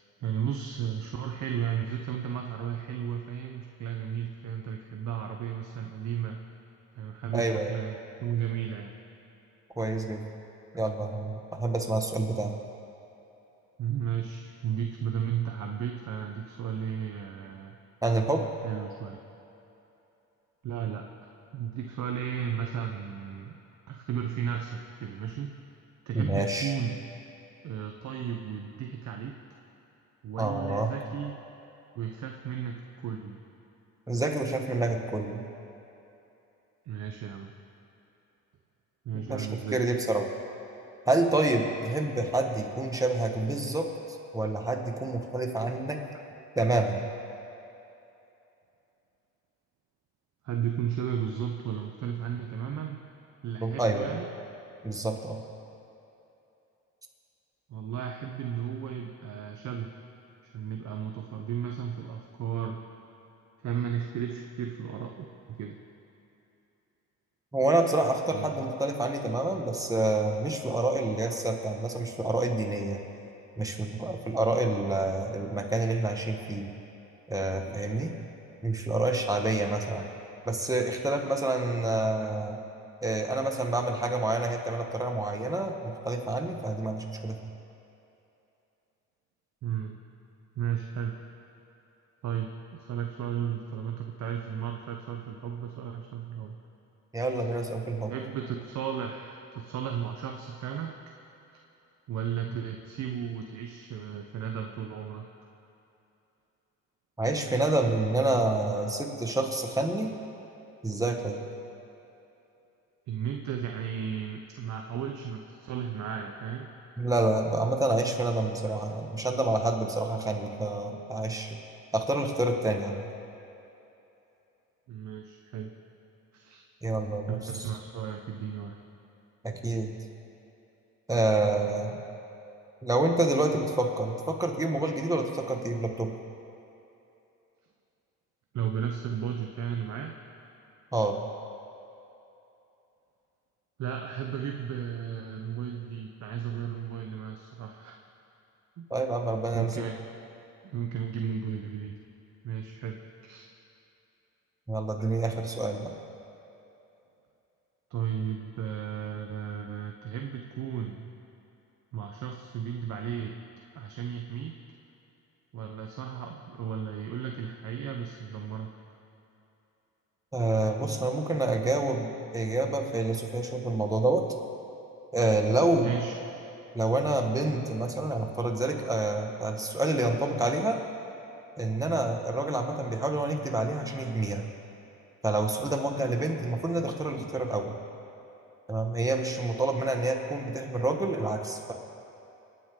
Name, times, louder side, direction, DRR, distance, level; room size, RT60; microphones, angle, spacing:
voice 1, 0.0-6.4 6.9-9.0 13.8-17.8 18.6-19.2 20.6-21.1 21.5-23.6 23.9-25.6 26.1-27.1 27.6-29.4 30.2-31.4 31.9-33.4 36.9-37.5 39.0-39.8 50.4-53.0 53.4-54.3 57.7-60.0 60.4-62.8 63.6-65.8 68.3-68.7 89.6-90.0 90.6-91.2 92.2-96.6 97.4-97.5 98.1-101.0 101.5-101.6 102.1-105.3 113.1-116.7 124.9-125.7 126.3-126.6 127.3-128.8 138.5-140.2 143.8-148.0 148.8-148.9 149.5-150.0 150.6-152.0 152.4-153.5 157.9-161.1 161.9-163.3 163.7-164.6 165.5-168.7 175.7-176.1, right 9 dB, 70° right, 3 dB, 0.9 m, -34 dB
voice 2, 7.3-7.7 9.8-10.2 10.7-12.5 18.0-18.4 26.1-26.7 30.4-30.9 34.1-35.4 39.3-40.3 41.1-43.9 44.3-46.0 46.5-47.0 53.6-54.1 54.8-55.4 67.5-73.0 73.6-76.7 77.3-78.1 78.6-80.0 80.4-82.6 83.0-87.4 97.1-98.1 107.2-110.1 110.8-111.4 117.0-121.6 121.9-123.1 126.8-127.7 129.4-129.9 131.1-132.0 132.8-136.1 140.9-141.2 148.9-149.8 154.7-155.9 170.3-174.3 175.1-175.9 176.7-180.8 181.6-184.4 185.2-187.7 188.7-191.7, right 2 dB, 10° right, 2 dB, 1.6 m, -28 dB
25.0 x 9.4 x 3.8 m, 2.9 s
cardioid pair, 90°, 30 cm